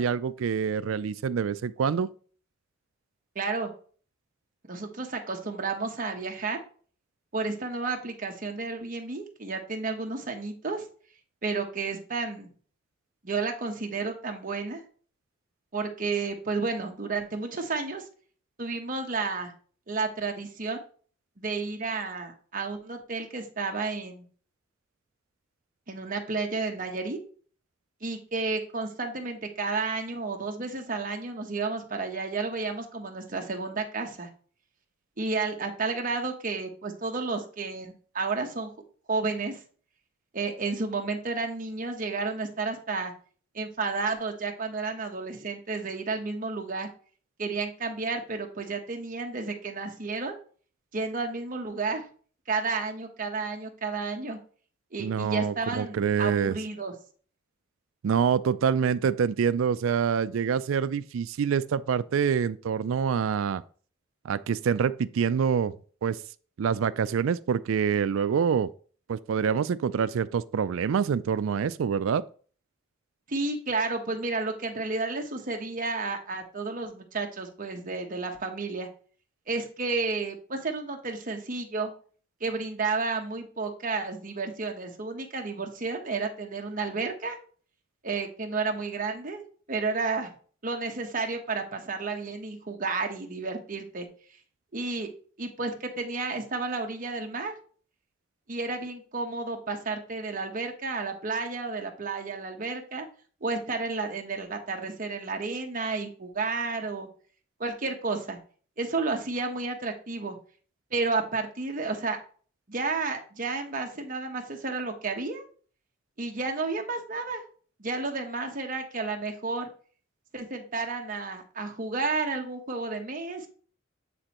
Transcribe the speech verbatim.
¿Hay algo que realicen de vez en cuando? Claro, nosotros acostumbramos a viajar por esta nueva aplicación de Airbnb, que ya tiene algunos añitos, pero que es tan, yo la considero tan buena, porque, pues bueno, durante muchos años tuvimos la, la tradición de ir a, a un hotel que estaba en, en una playa de Nayarit y que constantemente cada año o dos veces al año nos íbamos para allá, ya lo veíamos como nuestra segunda casa. Y al, a tal grado que pues todos los que ahora son jóvenes, eh, en su momento eran niños, llegaron a estar hasta enfadados ya cuando eran adolescentes de ir al mismo lugar. Querían cambiar, pero pues ya tenían desde que nacieron yendo al mismo lugar cada año, cada año, cada año. Y, no, y ya estaban aburridos. No, totalmente te entiendo. O sea, llega a ser difícil esta parte en torno a, a que estén repitiendo pues las vacaciones, porque luego pues podríamos encontrar ciertos problemas en torno a eso, ¿verdad? Sí, claro, pues mira, lo que en realidad le sucedía a, a todos los muchachos pues de, de la familia es que pues era un hotel sencillo que brindaba muy pocas diversiones. Su única diversión era tener una alberca eh, que no era muy grande, pero era lo necesario para pasarla bien y jugar y divertirte. Y, y pues que tenía, estaba a la orilla del mar y era bien cómodo pasarte de la alberca a la playa o de la playa a la alberca o estar en, la, en el atardecer en la arena y jugar o cualquier cosa. Eso lo hacía muy atractivo, pero a partir de, o sea, ya, ya en base nada más eso era lo que había y ya no había más nada. Ya lo demás era que a lo mejor se sentaran a, a jugar algún juego de mesa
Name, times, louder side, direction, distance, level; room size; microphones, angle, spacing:
voice 1, 0.0-2.1 55.0-56.6 58.0-63.6 64.2-65.7 66.0-66.2 66.6-68.7 69.1-72.2, right 7 dB, 85° right, 0.4 m, -26 dB
voice 2, 3.3-3.7 4.7-6.6 7.3-10.8 11.4-12.5 13.2-14.8 15.7-18.1 18.6-19.5 19.9-20.8 21.4-24.3 25.9-27.2 28.0-34.3 35.2-38.7 39.1-39.6 40.3-43.1 43.5-46.9 47.4-50.4 50.9-52.0 52.5-54.4 54.9-56.9 73.3-78.9 79.5-81.9 82.4-87.4 88.0-89.4 89.7-90.3 90.6-94.1 94.7-95.1 95.4-97.5 98.5-103.1 103.4-107.1 107.6-108.4 108.8-110.4 110.9-112.2 112.7-115.4 116.2-117.4 117.8-119.7 120.3-123.5, right 3 dB, 45° right, 1.1 m, -31 dB
8.8 x 4.3 x 3.0 m
head